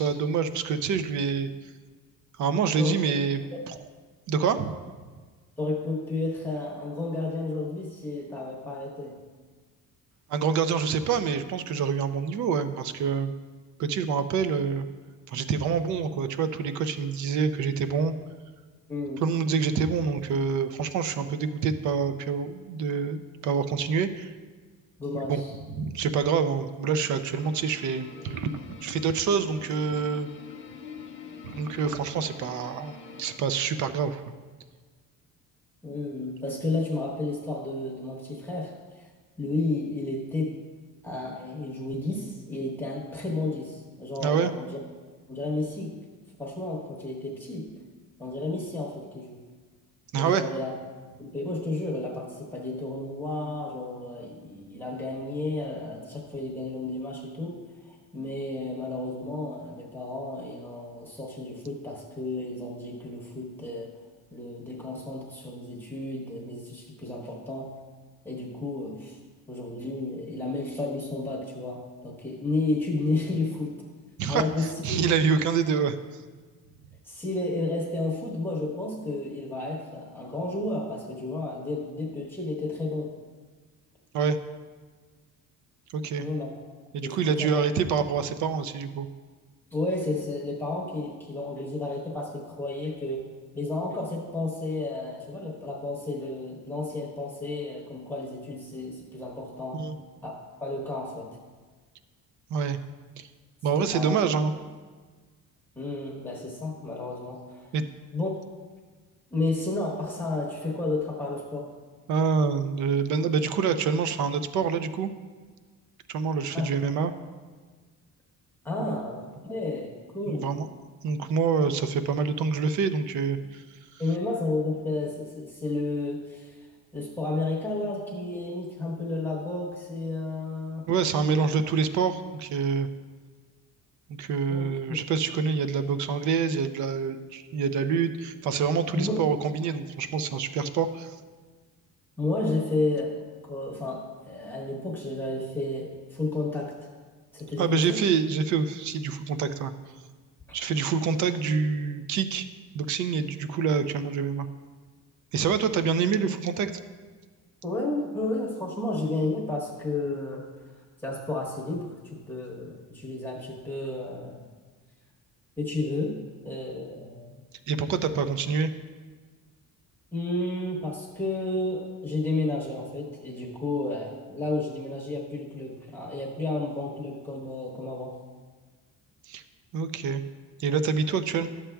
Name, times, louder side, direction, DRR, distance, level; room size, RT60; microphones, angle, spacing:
voice 1, 0.0-1.5 2.4-3.4 3.7-3.8 4.3-4.7 10.3-13.3 13.8-14.9 15.3-18.1 19.2-24.3 25.3-25.4 25.7-30.3 31.4-32.9 33.2-34.2 44.2-44.5 50.1-50.4 74.2-74.4 74.8-76.0 84.1-84.4 85.9-86.3 86.9-89.1 99.8-100.0 102.5-102.8 103.2-103.3 103.6-104.5 107.7-107.9 112.1-115.1 116.1-117.1 120.3-120.7 121.0-123.6 130.9-132.9 134.1-141.2 147.6-149.7 150.5-152.5 152.7-154.5 155.3-156.7 167.7-168.7 179.3-179.4 179.7-180.2 180.6-181.5, right 6 dB, 60° right, 10 dB, 0.5 m, -26 dB
voice 2, 5.6-9.3 18.9-19.3 25.0-25.6 35.8-39.1 39.4-40.6 41.0-44.8 45.3-46.0 46.4-47.7 48.2-49.4 50.1-50.7 51.2-63.9 64.3-67.8 68.2-69.2 69.5-73.7 74.3-75.0 77.0-83.2 86.2-86.5 87.0-87.5 89.7-99.9 100.2-100.3 100.6-101.4 103.8-104.2 105.8-107.7 108.1-108.3 109.3-111.7 116.5-116.7 118.6-120.5 124.0-126.7 126.9-130.9 131.2-131.4 134.5-135.0 138.9-139.2 142.2-146.8 147.3-148.0 157.6-160.4 161.0-161.9 162.3-164.4 165.6-166.2 166.4-167.4 170.1-178.1, left 2 dB, 5° left, -4 dB, 1.0 m, -32 dB
sound 1, 27.3-33.4, left 6 dB, 35° left, 0.6 m, -45 dB
12.5 x 7.3 x 2.3 m, 1.4 s
cardioid pair, 170°, 34 cm